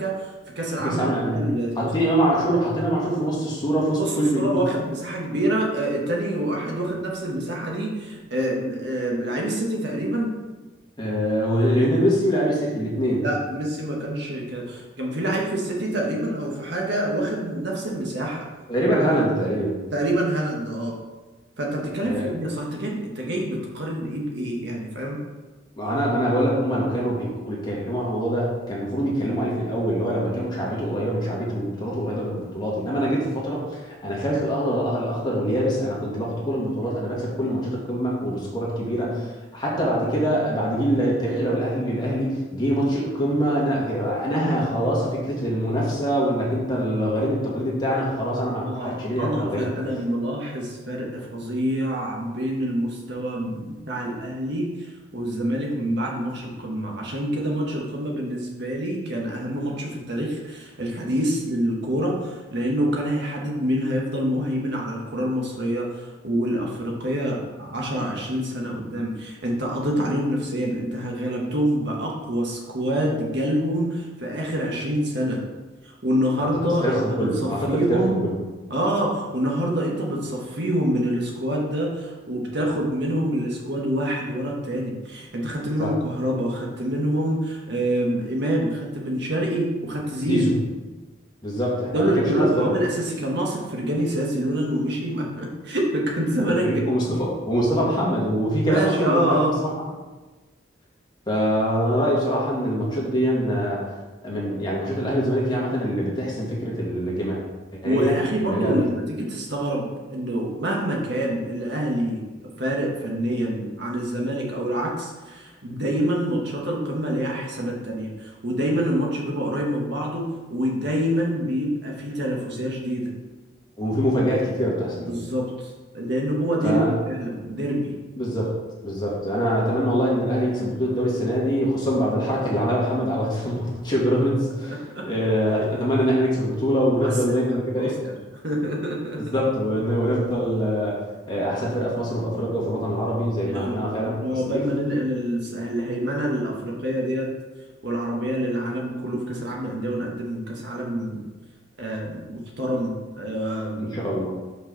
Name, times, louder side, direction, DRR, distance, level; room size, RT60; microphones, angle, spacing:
voice 1, 0.0-1.9 4.0-10.4 13.2-18.5 19.9-21.0 21.6-25.2 48.6-75.4 75.8-78.3 78.7-90.5 91.9-96.8 98.6-99.5 107.8-112.2 112.6-123.1 125.0-128.0 134.7-135.1 137.0-137.1 137.7-137.9 138.4-139.3 143.4-147.3 147.8-151.2 151.8-154.1, right 1 dB, 60° right, -1 dB, 1.5 m, -26 dB
voice 2, 0.8-1.4 1.8-4.6 11.0-13.3 18.7-19.8 22.0-22.2 25.8-49.6 76.4-76.5 76.8-78.4 85.8-85.9 90.2-90.6 91.4-92.6 96.5-99.7 101.3-103.8 104.2-107.4 107.7-108.9 123.8-125.2 126.6-126.9 128.2-128.5 128.8-137.9 139.2-141.0 141.3-144.6 153.8-154.3, equal, 25° left, -5 dB, 1.8 m, -24 dB
5.6 x 4.8 x 5.9 m, 1.2 s
head